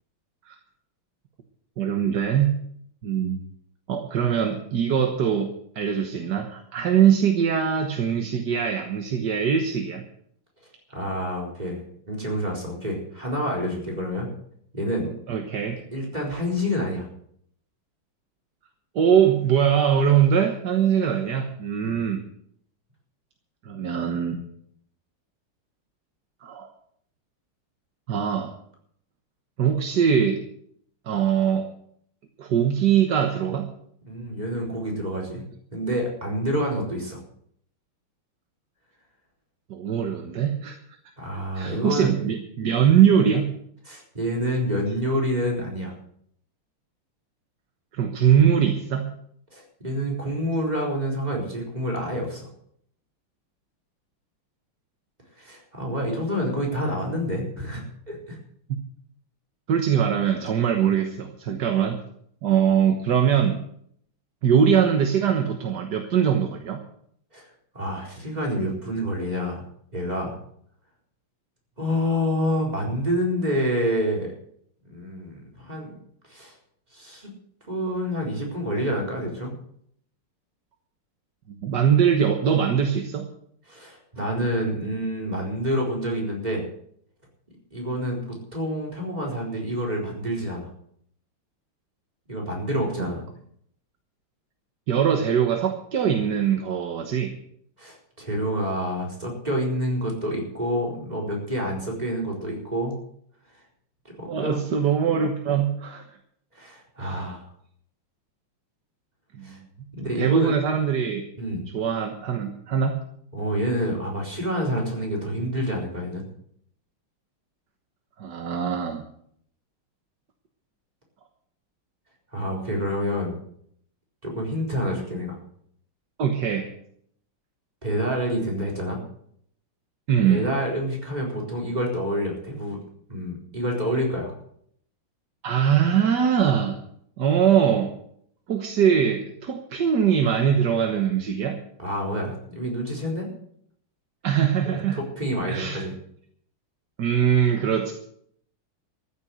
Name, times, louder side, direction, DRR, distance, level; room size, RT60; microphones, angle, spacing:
voice 1, 1.8-2.6 3.0-3.4 3.9-10.0 15.3-15.8 18.9-22.2 23.6-24.4 26.4-26.7 28.1-28.5 29.6-30.4 31.1-31.7 32.4-33.7 39.7-40.8 41.5-43.5 47.9-49.1 59.7-62.0 62.4-63.6 64.4-66.8 81.5-83.3 94.9-97.3 104.3-106.0 107.0-107.3 109.3-109.5 110.2-111.2 111.7-113.0 118.2-119.1 126.2-126.7 130.1-130.5 135.4-136.8 137.2-137.9 138.5-141.6 144.2-145.0 145.5-145.8 147.0-147.9, right 8 dB, 55° right, 4 dB, 1.7 m, -22 dB
voice 2, 10.6-11.8 12.1-14.3 14.7-15.1 15.9-17.1 21.8-22.0 34.1-35.4 35.7-37.2 41.2-42.1 43.8-45.9 49.5-52.5 55.4-58.4 67.3-69.6 69.9-70.4 71.8-74.3 74.8-75.9 76.3-76.5 76.9-77.3 77.7-79.5 83.7-86.6 87.7-90.7 92.3-93.2 97.8-102.9 104.2-104.6 106.5-107.5 109.4-109.6 109.9-110.5 111.4-111.7 113.3-116.2 122.3-123.4 124.2-125.4 127.8-129.0 130.2-132.8 133.1-134.4 141.8-143.3 144.7-145.9, equal, 15° right, -2 dB, 4.5 m, -28 dB
14.5 x 8.7 x 8.2 m, 0.67 s
omnidirectional pair, 2.4 m